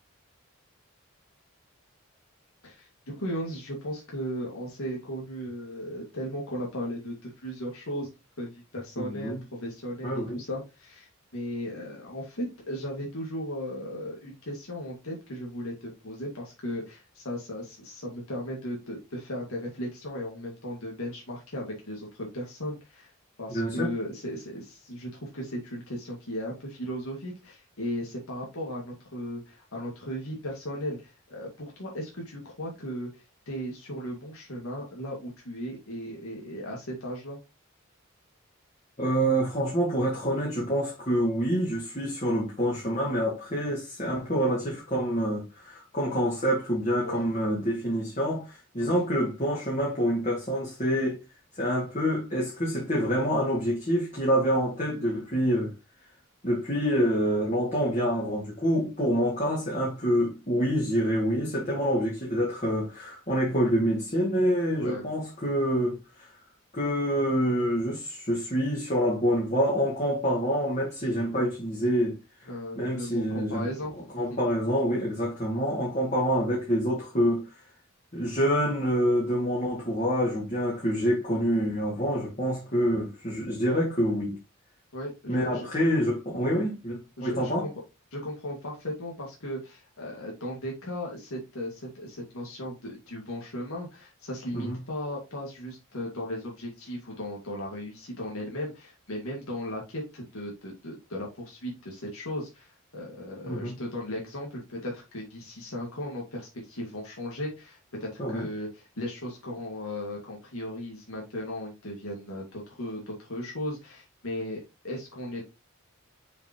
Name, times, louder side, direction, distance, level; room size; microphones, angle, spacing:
voice 1, 2.6-8.1 8.4-23.1 23.4-37.4 47.0-47.3 64.8-65.1 72.5-74.4 84.9-85.7 86.3-86.6 87.2-87.7 88.1-114.6 114.8-115.4, equal, 85° left, 2.1 m, -36 dB
voice 2, 9.0-9.4 10.0-10.4 23.5-23.9 39.0-51.2 51.5-55.7 56.4-66.3 66.7-72.2 72.8-73.7 74.1-77.5 78.1-84.4 85.3-87.7 94.5-94.8 103.5-103.8 108.2-108.5, equal, 35° left, 2.2 m, -27 dB
6.9 x 5.2 x 3.0 m
head